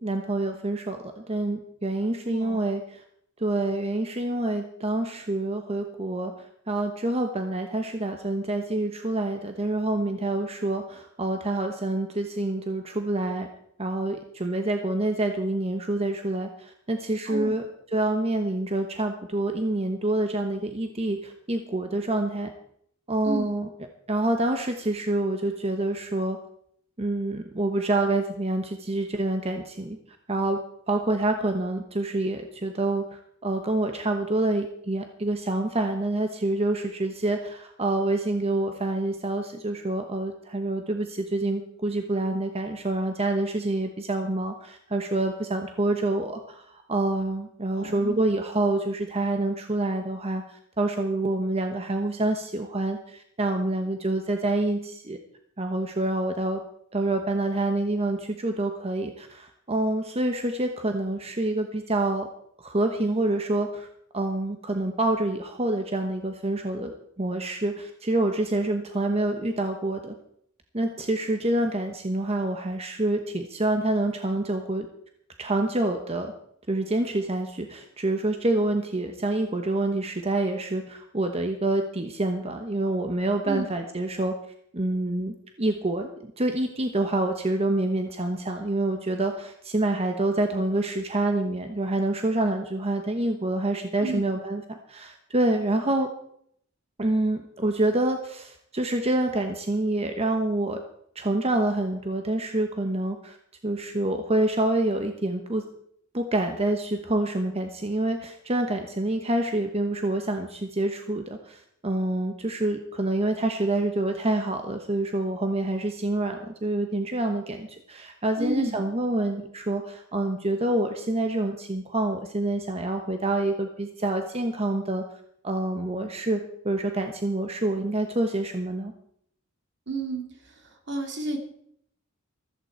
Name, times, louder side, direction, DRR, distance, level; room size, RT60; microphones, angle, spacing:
voice 1, 0.0-3.0 3.4-6.3 6.7-13.5 13.8-22.5 23.1-23.7 24.1-26.4 27.0-30.0 30.3-30.6 30.9-55.2 55.6-56.6 56.9-62.3 62.6-63.9 64.1-70.1 70.7-74.9 75.4-76.3 76.7-84.3 84.7-96.1 97.0-100.8 101.1-103.4 103.6-105.6 106.1-125.0 125.4-126.4 126.6-128.9, right 2 dB, 30° right, 5 dB, 1.1 m, -27 dB
voice 2, 2.3-2.6 17.3-17.6 23.2-23.4 47.8-48.3 83.5-83.6 94.0-94.2 118.4-118.8 129.9-130.2 130.9-131.4, right 2 dB, 60° right, 5 dB, 2.4 m, -31 dB
15.0 x 14.0 x 4.5 m, 0.69 s
head